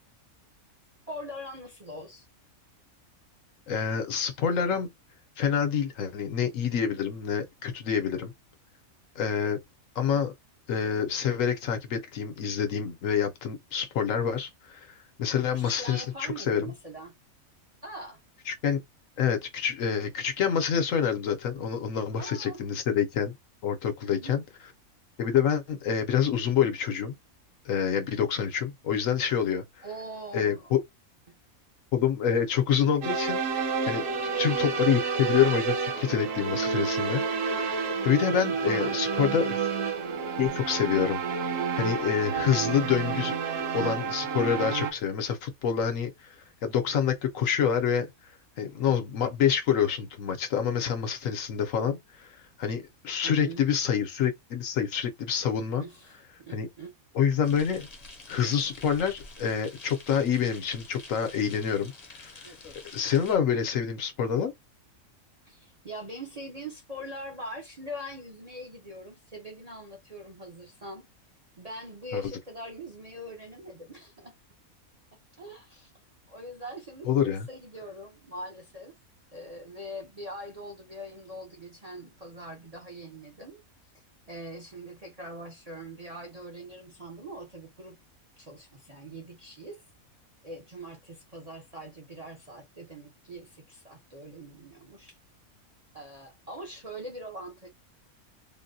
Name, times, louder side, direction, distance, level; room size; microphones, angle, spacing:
voice 1, 1.1-2.3 15.5-17.1 17.8-18.2 22.1-22.6 24.0-24.3 29.8-30.8 31.3-31.4 34.2-34.7 38.6-39.4 53.2-53.6 55.8-56.9 65.4-71.1 71.6-74.3 75.3-75.9 76.3-78.9 79.3-83.6 84.3-88.0 88.4-89.8 90.4-95.2 95.9-97.7, right 1 dB, 35° right, 0.6 m, -42 dB
voice 2, 3.7-4.9 5.4-8.3 9.1-9.6 10.0-10.3 10.7-16.7 18.5-18.8 19.2-23.3 23.6-24.4 25.2-27.1 27.6-29.8 30.3-30.8 31.9-33.4 33.9-34.0 34.4-39.6 40.4-41.2 41.7-43.4 43.7-48.1 48.6-55.9 56.5-56.7 57.1-57.9 58.3-61.9 62.2-62.4 62.9-64.5 72.1-72.2 77.1-77.5, left 8 dB, 65° left, 1.1 m, -27 dB
sound 1, 32.9-44.8, right 4 dB, 85° right, 0.3 m, -46 dB
sound 2, 33.0-44.9, right 5 dB, 65° right, 1.1 m, -30 dB
sound 3, 57.4-63.4, left 3 dB, 35° left, 0.7 m, -48 dB
3.6 x 2.2 x 2.6 m
omnidirectional pair, 1.5 m